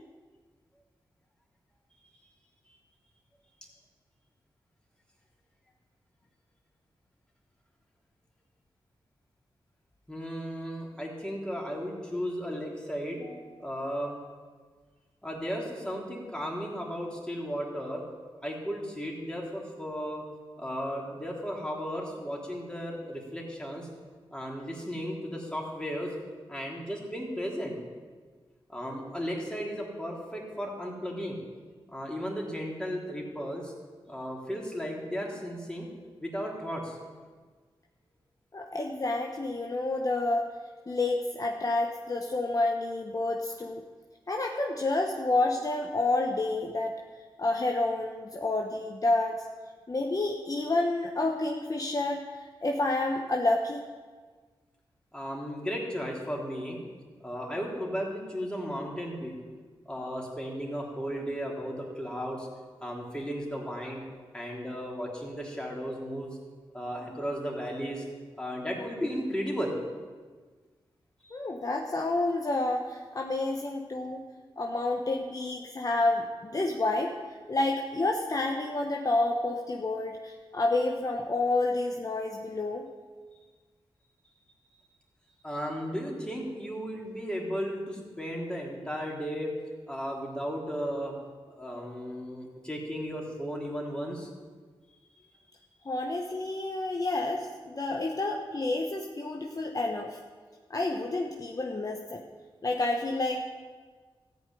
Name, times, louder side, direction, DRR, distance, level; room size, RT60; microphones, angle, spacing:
voice 1, 10.1-14.2 15.2-18.0 18.4-20.2 20.6-23.9 24.3-26.1 26.5-27.8 28.7-31.4 31.9-33.7 34.1-35.9 36.2-37.0 55.1-56.8 57.2-59.3 59.8-62.5 62.8-64.0 64.3-66.4 66.7-68.0 68.4-69.7 71.2-71.4 85.4-89.5 89.9-91.1 91.5-94.3 95.1-95.2, equal, 10° left, -3 dB, 3.4 m, -35 dB
voice 2, 38.5-40.5 40.9-43.8 44.3-47.0 47.4-49.4 49.9-53.8 71.3-74.3 74.6-77.2 77.5-82.8 95.8-100.2 100.7-102.2 102.6-103.4, left 2 dB, 40° left, 1 dB, 1.0 m, -29 dB
14.0 x 5.2 x 9.2 m, 1.5 s
cardioid pair, 55°, 9 cm